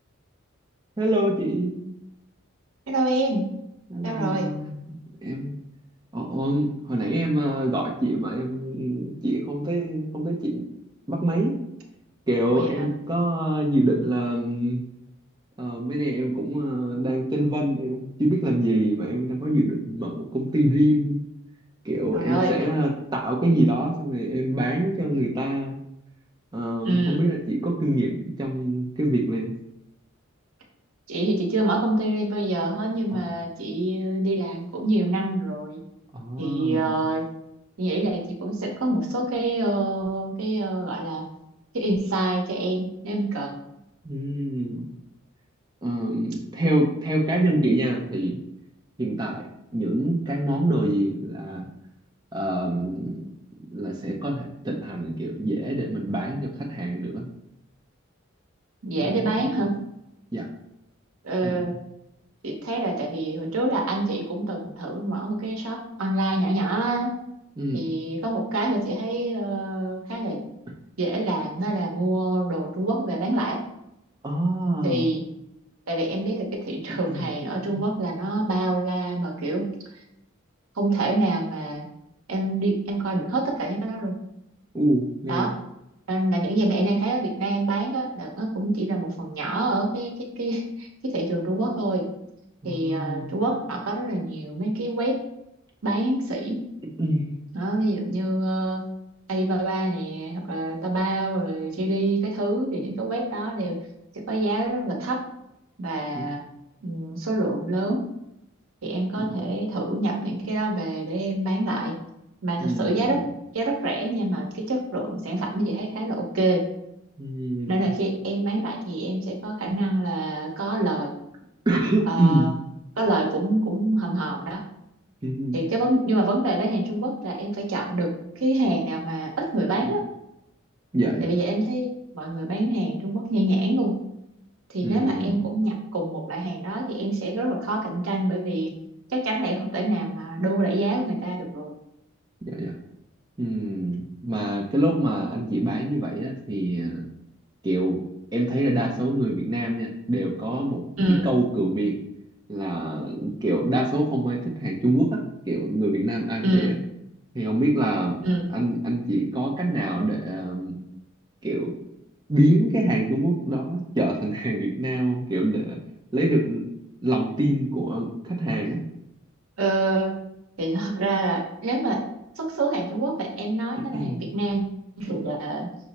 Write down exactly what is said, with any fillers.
Hello chị. Hello em, sao rồi? Hello em. Ờ, ủa, hồi nãy em ờ, gọi chị mà em chị không thấy không thấy chị bắt máy. Ủa Kiểu vậy em hả? có dự định là ờ, mấy nay em cũng ờ, đang chênh vênh, em chưa biết làm gì mà em đang có dự định mở một công ty riêng. Kiểu Trời em ơi, sẽ tạo cái gì đó xong rồi em bán cho người ta. Ờ, không biết ừ, là chị có kinh nghiệm trong cái việc này không? chị thì chị chưa mở công ty riêng bao giờ hết nhưng Ờ. mà chị đi làm cũng nhiều năm rồi. Ờ. Thì uh, chị nghĩ là chị cũng sẽ có một số cái ờ, cái ờ, gọi là cái insight cho em nếu em cần. Ừm. Ờ, theo theo cá nhân chị nha, thì hiện tại những cái món đồ gì là ờ, là sẽ có thể thịnh hành, kiểu dễ để mình bán cho khách hàng được á. Dễ để bán hả? Dạ. Ờ, chị thấy là tại vì hồi trước là anh chị cũng từng thử mở một cái shop online nhỏ nhỏ á. Ừ. Thì có một cái mà chị thấy ờ, khá là dễ làm đó là mua đồ Trung Quốc về bán lẻ. À. Thì tại vì em biết là cái thị trường hàng ở Trung Quốc là nó bao la mà kiểu không thể nào mà em đi em coi được hết tất cả những cái đó luôn U nghe. đó, nên là những gì mà em đang thấy ở Việt Nam bán á là nó cũng chỉ là một phần nhỏ ở cái cái cái cái thị trường Trung Quốc thôi. Thì ờ, À. Trung Quốc họ có rất là nhiều mấy cái web bán sỉ đó, ví dụ như ờ, Alibaba nè hoặc là Taobao rồi gi đê cái thứ, thì những cái web đó đều sẽ có giá rất là thấp và ừm, số lượng lớn. Thì em có thể thử nhập những cái đó về để em bán lại, mà Ừ. thật sự giá rất giá rất rẻ nhưng mà cái chất lượng sản phẩm thì thấy khá là ok, nên là khi em bán lại thì em sẽ có khả năng là có lời. Ờ, có lời cũng cũng hòm hòm đó. Ừ. Thì cái vấn nhưng mà vấn đề bán hàng Trung Quốc là em phải chọn được cái hàng nào mà ít người bán á. Dạ Tại dạ. bây giờ em thấy mọi người bán hàng Trung Quốc nhan nhản luôn, thì nếu mà em Ừ. cũng nhập cùng một loại hàng đó thì em sẽ rất là khó cạnh tranh, bởi vì chắc chắn là em không thể nào mà đua lại giá của người ta được rồi. Dạ dạ. Ừ. Mà cái lúc mà anh chị bán như vậy á thì ờ, kiểu em thấy là đa số người Việt Nam nha đều có một cái Ừ, câu cửa miệng là kiểu đa số không ai thích hàng Trung Quốc á, kiểu người Việt Nam ai cũng vậy ừ, á. Thì không biết là ừ. anh anh chị có cách nào để um, kiểu biến cái hàng Trung Quốc đó trở thành hàng Việt Nam không? Kiểu để lấy được lòng tin của khách hàng á. Ờ, thì thật ra là nếu mà xuất xứ hàng Trung Quốc thì em nói nó là hàng Việt Nam thì là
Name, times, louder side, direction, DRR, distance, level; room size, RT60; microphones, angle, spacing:
voice 1, 1.0-1.8 3.9-5.6 6.1-10.7 11.1-11.6 12.3-14.8 15.6-21.2 21.8-25.8 26.5-29.5 36.1-37.0 44.0-44.9 45.8-48.4 49.0-49.4 49.7-51.7 52.3-53.2 53.7-57.3 58.9-59.5 60.3-60.5 61.4-61.7 67.6-67.8 74.2-75.1 76.9-77.3 77.7-77.8 84.7-85.5 92.6-93.3 97.0-97.4 106.1-106.3 109.2-109.5 112.6-113.2 117.2-117.9 121.7-122.6 125.2-125.6 129.8-129.9 130.9-131.3 134.8-135.4 142.5-142.7 143.4-147.1 147.6-148.0 148.3-150.8 151.1-152.0 152.5-156.8 157.3-158.2 158.5-160.8 161.4-161.7 162.3-165.8 166.1-166.6 167.0-168.8 171.0-171.2 173.8-174.3, right 1 dB, 20° right, -1 dB, 0.5 m, -25 dB
voice 2, 2.9-3.5 4.0-4.5 12.5-12.9 22.1-22.7 26.8-27.2 31.1-35.8 36.4-37.3 37.8-41.2 41.7-43.6 58.8-59.8 61.2-61.8 62.4-67.1 67.7-70.4 71.0-73.6 74.8-75.2 75.9-79.7 80.8-81.9 82.3-84.2 85.3-85.5 86.1-92.1 92.6-95.2 95.8-96.6 97.5-98.9 99.3-103.8 104.1-105.2 105.8-106.4 106.8-108.0 108.8-111.9 112.4-113.2 113.5-116.7 117.7-121.1 122.1-122.5 123.0-124.6 125.5-130.0 131.2-134.0 134.7-138.7 139.1-141.7 151.0-151.3 156.4-156.7 158.2-158.5 169.6-170.2 170.6-172.0 172.4-174.6 175.0-175.7, right 2 dB, 80° right, 1 dB, 0.9 m, -26 dB
5.8 x 2.0 x 4.1 m, 0.84 s
head